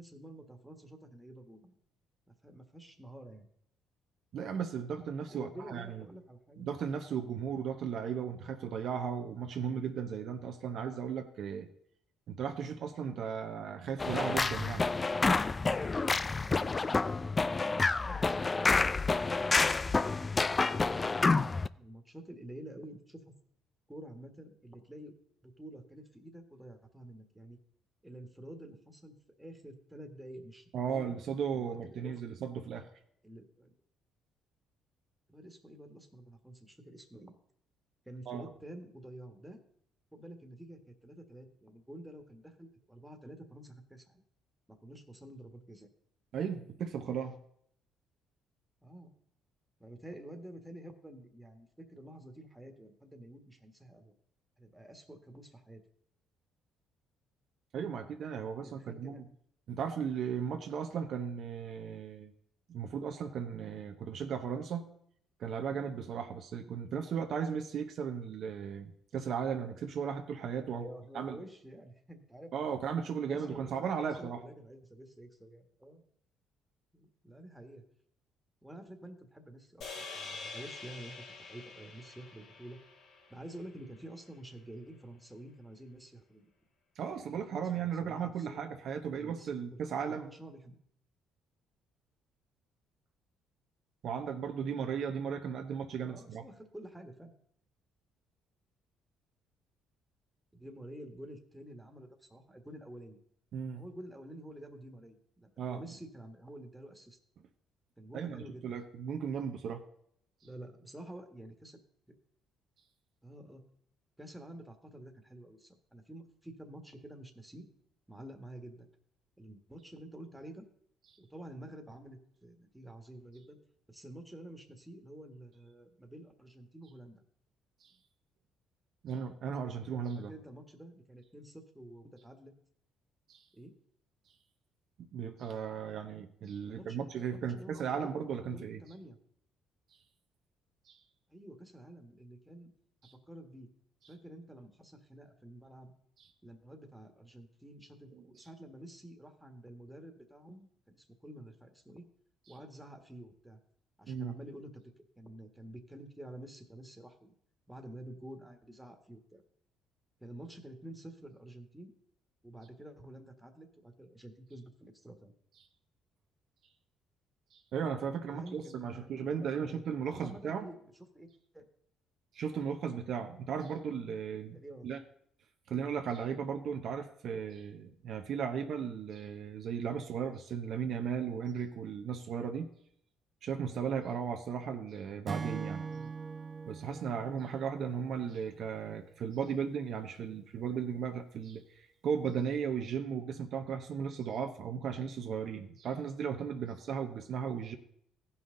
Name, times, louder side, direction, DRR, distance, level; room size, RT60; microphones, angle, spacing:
voice 1, 0.0-1.8 2.3-3.5 5.3-6.6 17.5-19.9 20.8-23.2 23.9-25.1 25.4-27.6 28.0-31.1 31.5-32.1 33.2-33.7 35.3-37.3 38.0-39.6 40.1-44.2 44.7-45.9 48.8-49.1 49.8-54.1 54.6-55.8 58.6-59.2 70.7-72.5 73.3-76.0 76.9-77.8 78.6-81.2 81.5-82.8 83.3-86.5 87.2-88.6 89.1-90.8 96.1-97.3 100.5-103.2 103.7-107.2 108.0-108.8 110.4-111.8 113.2-113.6 114.2-117.6 118.1-118.9 119.4-120.6 121.2-123.6 123.9-127.2 130.2-132.5 133.5-133.7 136.7-138.1 138.5-139.2 141.3-142.7 143.3-143.7 144.1-145.9 146.4-150.7 150.9-152.0 152.5-153.6 154.0-157.3 157.7-159.4 160.2-161.9 162.4-165.3 168.2-169.8 170.1-171.3 171.5-171.7 174.5-174.9 185.9-186.1, right 1 dB, 5° right, 5 dB, 1.6 m, -50 dB
voice 2, 4.3-6.0 6.6-11.7 12.3-15.1 30.7-32.9 38.3-38.4 46.3-47.3 57.7-59.2 59.7-62.3 62.7-64.9 65.4-71.4 72.5-74.4 87.0-90.3 94.0-96.4 103.5-103.8 105.6-105.8 108.1-109.8 127.8-127.9 129.0-130.3 133.3-133.4 135.0-138.8 140.9-141.0 143.0-143.1 154.1-154.3 167.5-170.7 172.3-174.6 174.8-175.0 175.7-182.7 183.4-185.8 186.7-197.8, right 7 dB, 65° right, 5 dB, 0.9 m, -36 dB
sound 1, 14.0-21.7, left 3 dB, 25° left, 0.4 m, -29 dB
sound 2, 79.8-84.2, left 4 dB, 70° left, 3.1 m, -46 dB
Acoustic guitar / Strum, 185.3-188.7, right 5 dB, 35° right, 0.4 m, -41 dB
15.0 x 5.7 x 3.9 m, 0.68 s
supercardioid pair, 80°, 0 cm